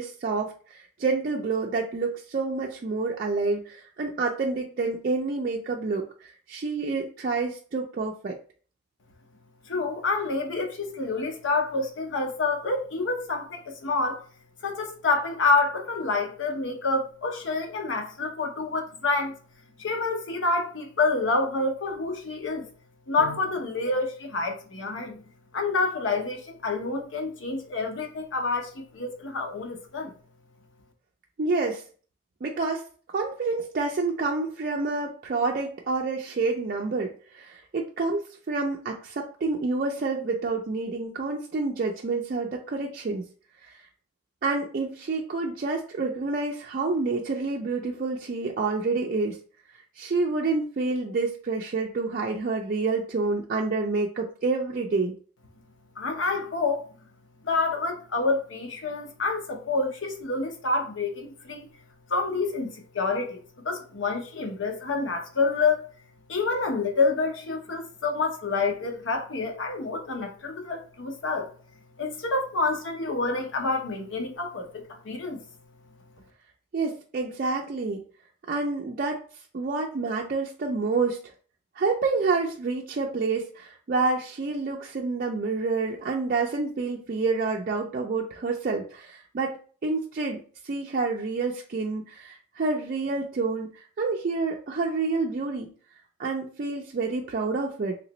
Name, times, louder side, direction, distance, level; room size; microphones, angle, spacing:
voice 1, 0.0-8.4 31.4-31.8 32.4-32.8 33.1-43.3 43.6-43.8 44.4-49.4 49.7-55.2 76.7-78.0 78.5-79.2 79.5-81.2 81.8-95.7 96.2-98.0, right 3 dB, 50° right, 0.4 m, -28 dB
voice 2, 9.7-14.2 14.6-19.3 19.8-22.7 23.1-25.2 25.5-30.1 56.0-56.9 57.4-61.7 62.1-63.4 63.6-65.9 66.3-71.5 72.0-75.4, left 3 dB, 85° left, 0.8 m, -28 dB
3.2 x 2.9 x 2.9 m
head